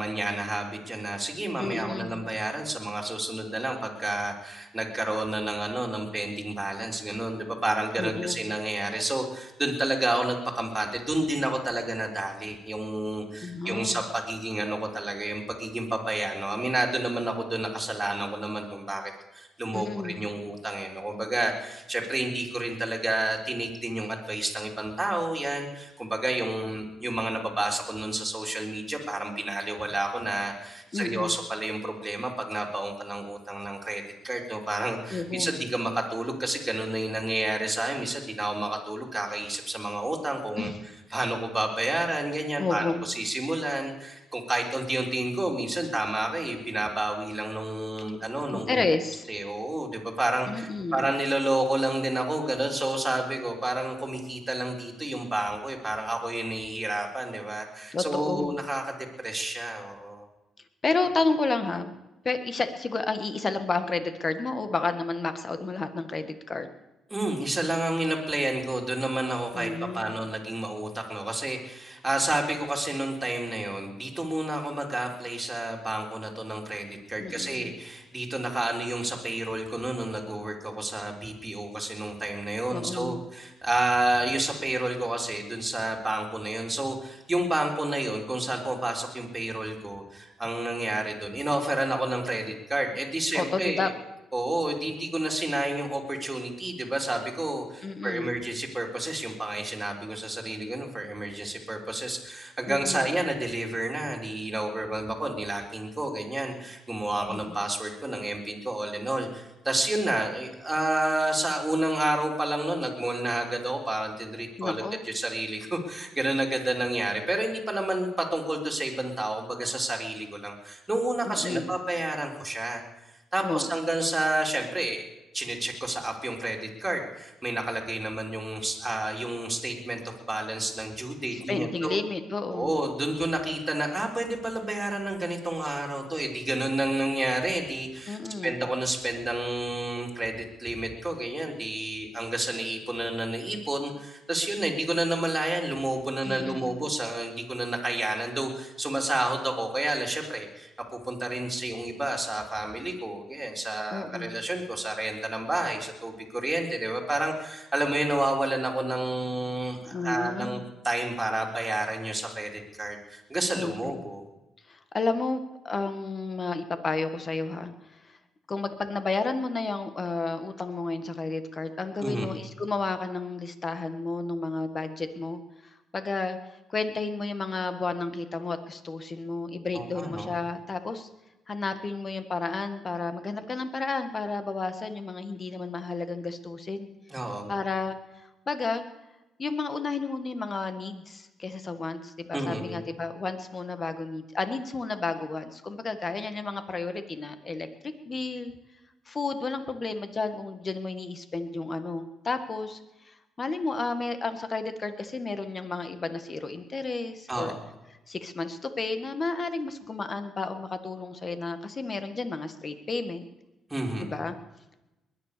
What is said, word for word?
Niya na habit 'yan na, "Sige mamaya ko na Mm. lang bayaran sa mga susunod na lang pagka nagkaroon na ng ano, ng pending balance." Gano'n, 'di ba parang gano'n Mm. kasi nangyayari. So, do'n talaga ako nagpakampante, do'n din ako talaga nadali, yung yung sa Hmm. pagiging ano ko talaga, yung pagiging pabaya 'no. Aminado naman ako do'n na kasalanan ko naman kung bakit lumobo rin Mm. yung utang, eh, 'no. Kumbaga siyempre hindi ko rin talaga tinake din yung advice ng ibang tao, 'yan. Kumbaga yung yung mga nababasa ko nun sa social media parang binalewala ko na Mm. seryoso pala yung problema 'pag nabaon ka ng utang ng credit card 'no. Parang minsan Oo. 'di ka makatulog kasi gano'n na yung nangyayari sa'kin. Minsan 'di na ako makatulog kakaisip sa mga utang kung paano ko babayaran, ganyan, paano ko Oo. sisimulan. Kung kahit unti-untiin ko minsan tama ka, eh, binabawi lang nung ano, nung Interes. interest, eh, oo, 'di ba parang Mm. parang niloloko lang din ako gano'n. So sabi ko parang kumikita lang dito yung bangko, eh, parang ako yung nahihirapan, 'di ba? So Totoo. nakaka-depress siya, oo. Pero tanong ko lang ha, pe isa siguro ang iisa lang ba ang credit card mo o baka naman max out mo lahat ng credit card? Hmm, isa lang ang in-applyan ko, dun naman ako kahit Hmm. papaano naging mautak 'no. Kasi, ah, sabi ko kasi nung time na yun, dito muna ako mag-a-apply sa bangko na 'to ng credit card Mm. kasi dito nakaano yung sa payroll ko nun nung nagwo-work ako sa B P O kasi nung time na yun. So, Oo. ah, yung sa payroll ko kasi dun sa bangko na yun. So, yung bangko na yun kung saan pumapasok yung payroll ko, ang nangyari dun in-offeran ako ng credit card. Eh, di siyempre Autodeduct. oo, di di ko na sinayang yung opportunity, 'di ba? Sabi ko, for Mm. emergency purposes, yung pa nga yung sinabi ko sa sarili ko nun, for emergency purposes. Hanggang sa Mm. 'yan na-deliver na, 'di na-overwhelm ako, nilogin ko, ganyan. Gumawa ako ng password ko, ng M-PIN ko, all in all. Tas yun na, eh, ah, sa unang araw pa lang nun nag-mall na agad ako, parang tinreat ko agad Naku. yung sarili ko, gano'n agad ang nangyari. Pero hindi pa naman patungkol 'to sa ibang tao, kumbaga sa sarili ko lang. Nung una kasi Mm. nababayaran ko siya. Tapos Oh. hanggang sa siyempre chine-check ko sa app yung credit card, may nakalagay naman yung, ah, yung statement of balance ng due date, ganyan. Spending So limit, oo. oo, dun ko nakita na, ah, puwede pala bayaran ng ganitong araw 'to, eh, di gano'n ang nangyari, eh, di spend Mm. ako ng spend ng credit limit ko, ganyan. Di hanggang sa naipon na na naipon, ta's yun na, hindi ko na namalayan lumobo na ng Mm. lumobo sa hindi ko na nakayanan. Though sumasahod ako, kaya lang siyempre napupunta rin sa yung iba sa family ko, ganyan, sa Oo. karelasyon ko, sa renta ng bahay, sa tubig, kuryente, 'di ba? Parang alam mo yun, nawawalan ako ng, ah, ng Hmm. time para bayaran yung sa credit card hanggang sa Mm. lumobo. Alam mo, ang maipapayo ko sa'yo ha, kung mag 'pag nabayaran mo na yung, ah, utang mo ngayon sa credit card, ang gawin mo is Mhm. gumawa ka ng listahan mo nung mga budget mo. 'Baga kuwentahin mo yung mga buwan ng kita mo at gastusin mo, Oo nga i-breakdown mo 'no? siya. Tapos hanapin mo yung paraan para maghanap ka ng paraan para bawasan yung mga hindi naman mahalagang gastusin. Oo. Para 'baga yung mga unahin mo muna yung mga needs kaysa sa wants, 'di ba? Sabi nga, Mhm. 'di ba, wants muna bago needs ah, needs muna bago wants. Kumbaga gaya niyan yung mga priority na electric bill, food, walang problema diyan kung diyan mo ini-spend yung ano. Tapos malay mo, ah, may ang sa credit card kasi meron niyang mga iba na zero interest or Oo. six months to pay na maaaring mas gumaan pa o makatulong sa'yo na kasi meron diyan mga straight payment, 'di Mhm. ba?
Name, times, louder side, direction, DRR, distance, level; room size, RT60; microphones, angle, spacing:
voice 1, 0.0-40.7 41.1-48.8 49.3-58.8 59.2-60.3 67.1-93.9 94.3-122.8 123.3-125.0 125.3-132.0 132.5-164.2 172.0-172.3 179.7-180.3 187.1-187.5 192.3-192.8 207.3-207.6 213.7-214.1, right 1 dB, 15° right, 0 dB, 3.7 m, -30 dB
voice 2, 1.6-2.2 8.0-8.4 13.4-14.0 19.7-20.3 30.9-31.4 35.1-35.6 40.6-40.7 42.6-43.1 48.5-49.2 50.5-51.0 57.9-58.5 60.8-62.0 62.2-66.7 69.5-70.1 77.2-77.7 82.7-83.2 93.3-93.9 97.8-98.4 102.7-103.1 107.3-107.5 114.6-115.1 121.2-121.7 123.4-123.7 131.3-132.7 138.1-138.6 146.2-146.8 153.9-154.4 159.9-160.6 163.5-164.0 164.7-167.7 168.0-168.2 168.5-175.4 175.9-176.4 176.7-181.1 181.5-186.9 187.5-188.9 189.4-198.6 199.1-202.8 203.1-207.6 208.1-213.3 214.0-214.4, left 3 dB, 35° left, 9 dB, 1.7 m, -31 dB
21.0 x 10.0 x 6.8 m, 0.98 s
cardioid pair, 100°, 0 cm